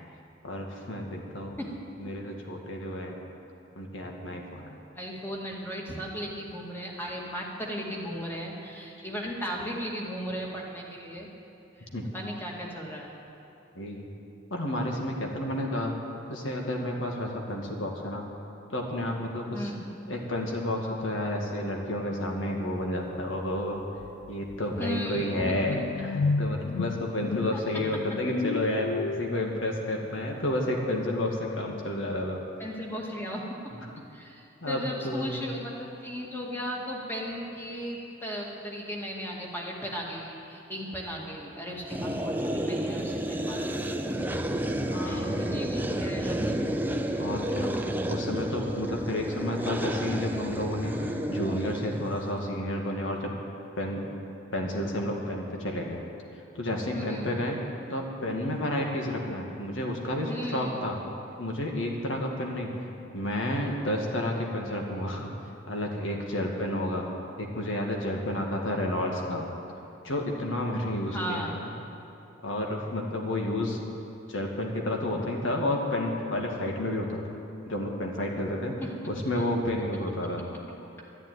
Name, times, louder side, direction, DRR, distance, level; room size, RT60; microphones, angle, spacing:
voice 1, 0.4-1.6 2.0-3.2 3.8-4.8 11.9-12.1 13.8-14.1 14.5-15.9 16.3-18.3 18.7-19.7 20.1-23.8 24.3-32.4 34.6-35.4 44.9-45.4 47.2-47.8 48.1-53.3 53.8-54.0 54.5-56.0 56.3-57.6 57.9-61.0 61.4-62.9 63.1-65.3 65.7-67.1 67.4-69.5 70.0-71.7 72.4-73.8 74.3-77.2 77.6-78.7 79.1-80.5, left 1 dB, 70° left, 1 dB, 1.9 m, -31 dB
voice 2, 5.0-11.3 11.8-11.9 12.1-13.1 19.5-19.9 24.7-25.8 32.6-33.7 34.1-44.2 45.1-47.3 56.9-57.4 60.2-60.8 71.0-71.6 78.8-78.9, equal, 10° left, -2 dB, 2.2 m, -36 dB
sound 1, 23.5-23.6 24.0-30.1, left 4 dB, 55° left, 0.3 m, -32 dB
sound 2, 41.9-52.3, right 1 dB, 10° right, 0.7 m, -31 dB
13.0 x 11.0 x 9.5 m, 2.8 s
head